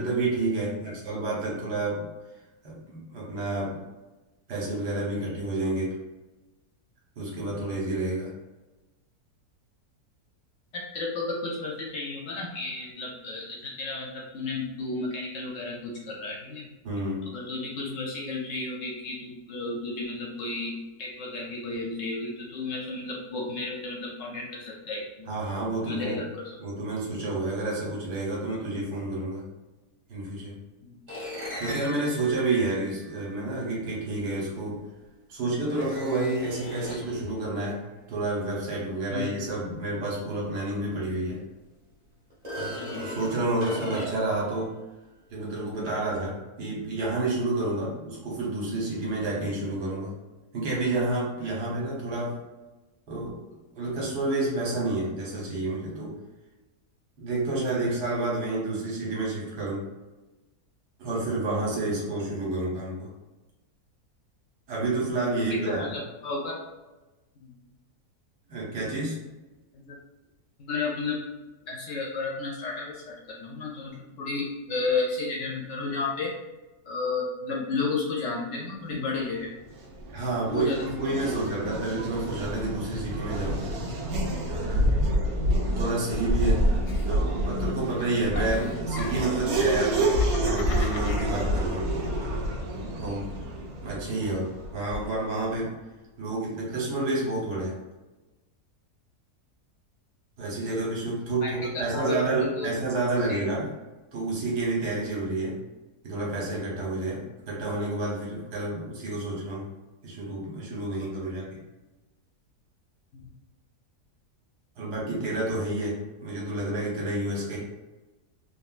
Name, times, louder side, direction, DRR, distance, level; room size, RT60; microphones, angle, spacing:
voice 1, 0.0-2.0 2.6-3.7 4.5-5.9 7.2-8.3 16.8-17.2 25.3-26.2 26.6-29.4 30.1-30.5 31.6-34.8 35.3-37.8 38.1-41.4 42.6-44.7 45.3-50.1 50.5-52.3 53.1-56.1 57.2-59.8 61.0-63.1 64.7-65.8 68.5-69.2 80.1-83.6 84.6-84.8 85.8-86.6 87.1-91.9 92.7-93.3 93.8-95.7 96.2-97.7 100.4-103.7 104.1-105.6 106.0-109.7 110.0-111.5 114.8-115.9 116.2-117.6, right 2 dB, 85° right, -5 dB, 1.6 m, -29 dB
voice 2, 10.7-16.7 17.3-25.3 25.9-26.5 30.8-31.0 39.1-39.4 42.8-43.0 47.8-47.9 51.6-51.8 57.7-57.8 65.5-66.6 67.4-67.5 69.7-70.0 70.6-71.2 71.7-76.3 76.9-79.5 80.5-80.8 93.2-93.3 101.4-103.0 103.3-103.4 105.4-105.5 107.1-107.2 113.1-113.3, left 3 dB, 70° left, -2 dB, 0.8 m, -33 dB
sound 1, 31.1-33.6 34.8-34.9 35.6-37.2 40.5-40.6 41.0-41.1 42.3-44.4, equal, 35° right, 0.8 m, -38 dB
Race car auto racing / Accelerating revving vroom, 79.6-95.2, right 1 dB, 70° right, 1.1 m, -28 dB
Giggle, 86.9-87.7 88.0-89.5 90.0-91.3, left 3 dB, 90° left, 1.2 m, -40 dB
3.6 x 2.2 x 2.4 m, 1.1 s
omnidirectional pair, 1.7 m